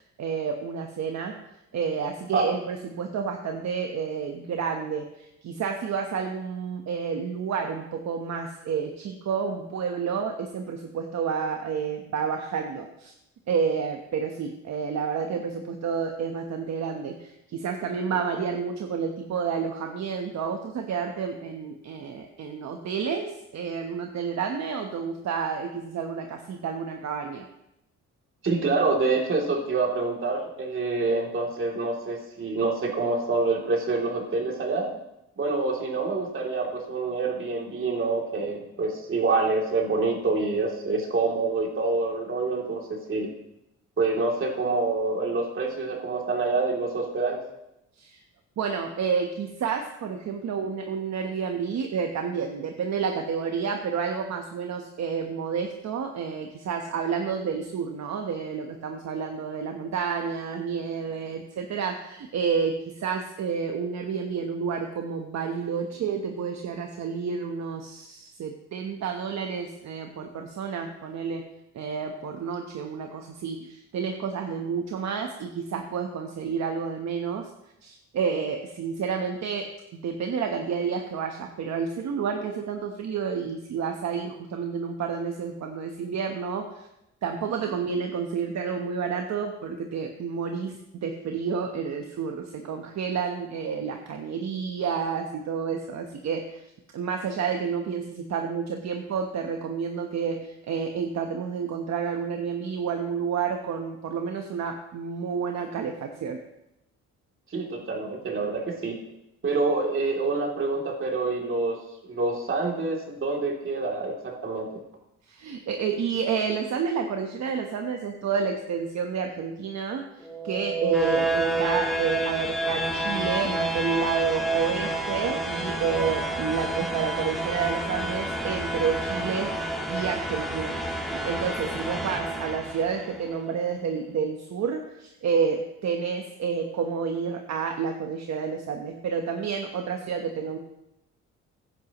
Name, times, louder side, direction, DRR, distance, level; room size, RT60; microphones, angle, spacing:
voice 1, 0.2-1.4 1.7-13.1 13.5-27.4 48.0-48.2 48.6-71.4 71.7-77.5 77.8-86.9 87.2-96.6 96.9-106.4 115.3-129.5 129.9-140.6, right 6 dB, 60° right, 3 dB, 1.1 m, -30 dB
voice 2, 28.4-34.9 35.4-43.3 44.0-47.4 107.5-109.0 109.4-111.8 112.0-114.7, right 3 dB, 45° right, 0 dB, 3.0 m, -26 dB
sound 1, 120.2-133.2, right 2 dB, ahead, 1.8 m, -29 dB
15.5 x 10.5 x 3.1 m, 0.86 s
cardioid pair, 90°, 30 cm